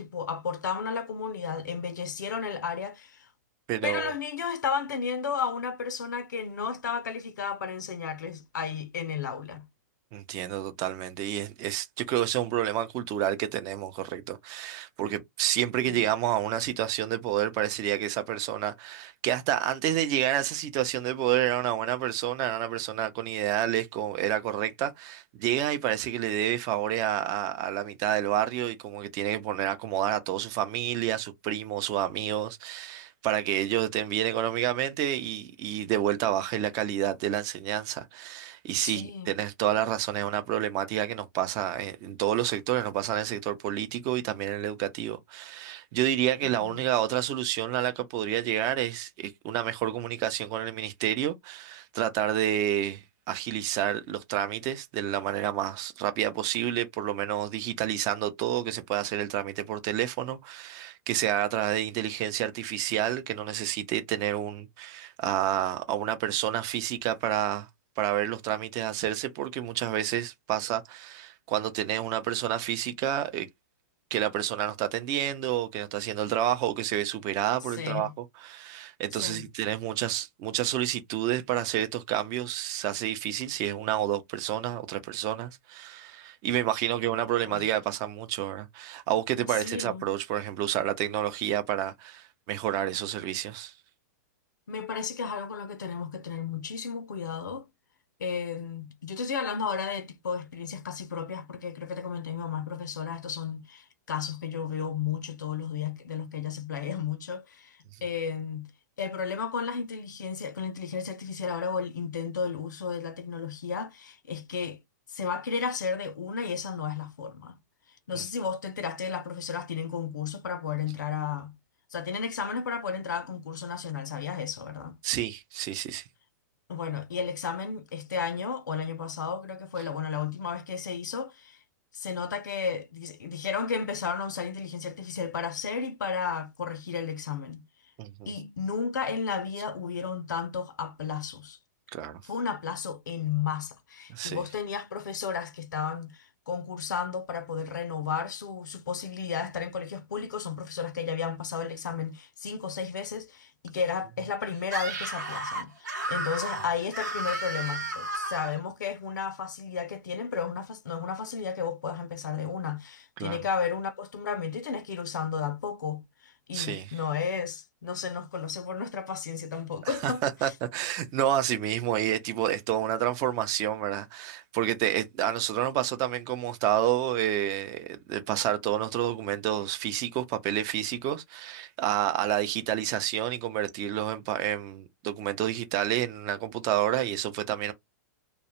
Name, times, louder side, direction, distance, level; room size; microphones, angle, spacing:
voice 1, 0.0-3.3 3.8-9.7 15.9-16.1 38.8-39.3 46.4-46.8 77.7-78.1 79.2-79.5 87.4-87.6 89.6-90.1 94.7-97.7 98.2-108.7 109.0-114.8 115.1-117.6 118.1-121.6 121.9-125.0 126.7-131.6 131.9-137.6 138.3-141.6 142.2-170.5, left 6 dB, 85° left, 0.5 m, -33 dB
voice 2, 3.7-4.1 10.1-67.7 68.0-73.5 74.1-93.7 125.0-126.0 138.0-138.3 141.9-142.2 144.1-144.4 163.2-163.4 166.5-166.9 169.8-187.7, right 12 dB, 40° right, 0.5 m, -29 dB
Screaming, 154.6-158.6, right 2 dB, 80° right, 1.0 m, -33 dB
2.3 x 2.0 x 2.9 m
hypercardioid pair, 120°, 10 cm